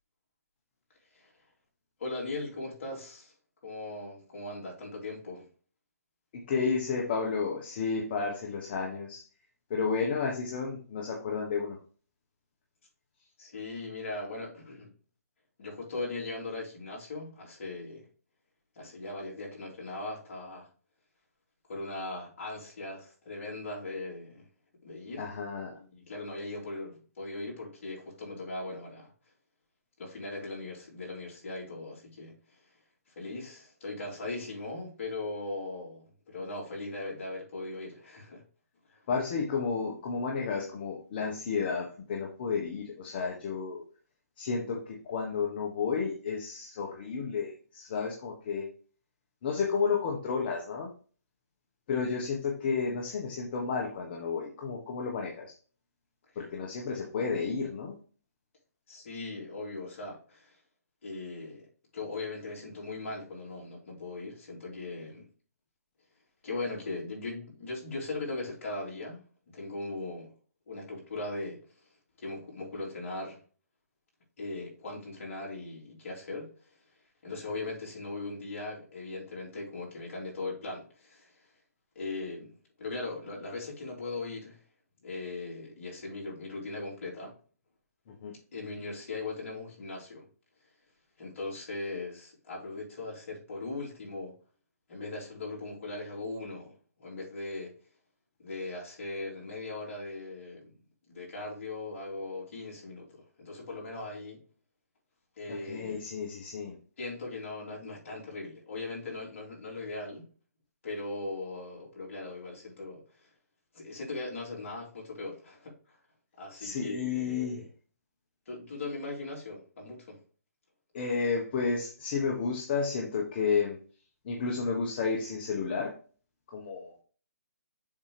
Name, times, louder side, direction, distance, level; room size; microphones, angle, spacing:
voice 1, 2.0-3.3 3.6-5.4 13.4-14.9 15.6-18.1 18.7-20.7 21.7-24.5 24.8-25.3 25.9-29.1 30.0-32.6 33.1-38.4 38.9-39.0 58.9-60.6 61.0-65.3 66.4-70.3 70.7-71.9 72.2-73.4 74.4-76.8 77.2-81.5 81.9-84.6 85.0-87.3 88.5-90.3 91.2-94.4 94.9-97.8 98.4-100.7 101.1-104.4 105.4-106.0 107.0-110.3 110.8-113.3 113.7-115.7 116.4-117.7 118.4-120.2, left 2 dB, 55° left, 3.4 m, -39 dB
voice 2, 6.3-9.3 9.7-11.8 25.2-25.8 39.1-43.8 44.4-48.7 49.4-50.9 51.9-55.5 56.3-58.0 88.1-88.3 105.5-106.8 116.6-117.6 120.9-123.8 124.2-125.9 126.5-126.9, left 5 dB, 35° left, 1.2 m, -32 dB
7.2 x 5.6 x 3.3 m
hypercardioid pair, 155°, 9 cm